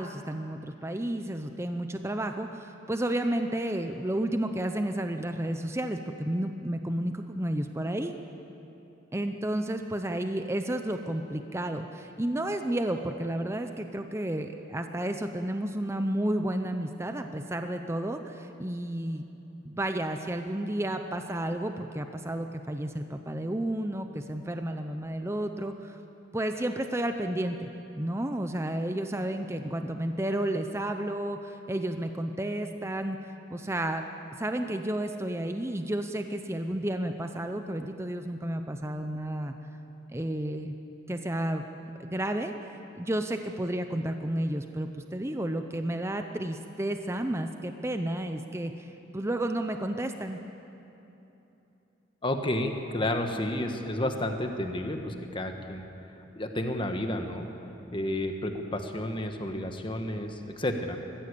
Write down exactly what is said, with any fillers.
están en otros países o tienen mucho trabajo, pues obviamente lo último que hacen es abrir las redes sociales, porque me comunico con ellos por ahí. Entonces, pues ahí, eso es lo complicado. Y no es miedo, porque la verdad es que creo que hasta eso tenemos una muy buena amistad a pesar de todo. Y vaya, si algún día pasa algo, porque ha pasado que fallece el papá de uno, que se enferma la mamá del otro, pues siempre estoy al pendiente, ¿no? O sea, ellos saben que en cuanto me entero les hablo, ellos me contestan, o sea, saben que yo estoy ahí y yo sé que si algún día me pasa algo, que bendito Dios nunca me ha pasado nada eh, que sea grave, yo sé que podría contar con ellos, pero pues te digo, lo que me da tristeza más que pena es que pues luego no me contestan. Ok, claro, sí, es, es bastante entendible, pues que cada quien ya tenga una vida, ¿no? Eh, preocupaciones, obligaciones, etcétera.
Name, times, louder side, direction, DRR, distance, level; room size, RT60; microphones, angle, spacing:
voice 1, 0.0-8.1 9.1-19.2 19.6-26.0 26.3-27.7 28.0-33.2 33.5-34.0 34.4-39.5 40.1-40.7 41.1-41.6 42.0-50.4, right 1 dB, 15° right, 6 dB, 0.6 m, -31 dB
voice 2, 52.2-55.8 56.4-57.5 57.9-61.0, left 1 dB, 25° left, 5 dB, 1.4 m, -31 dB
21.0 x 15.0 x 8.4 m, 3.0 s
head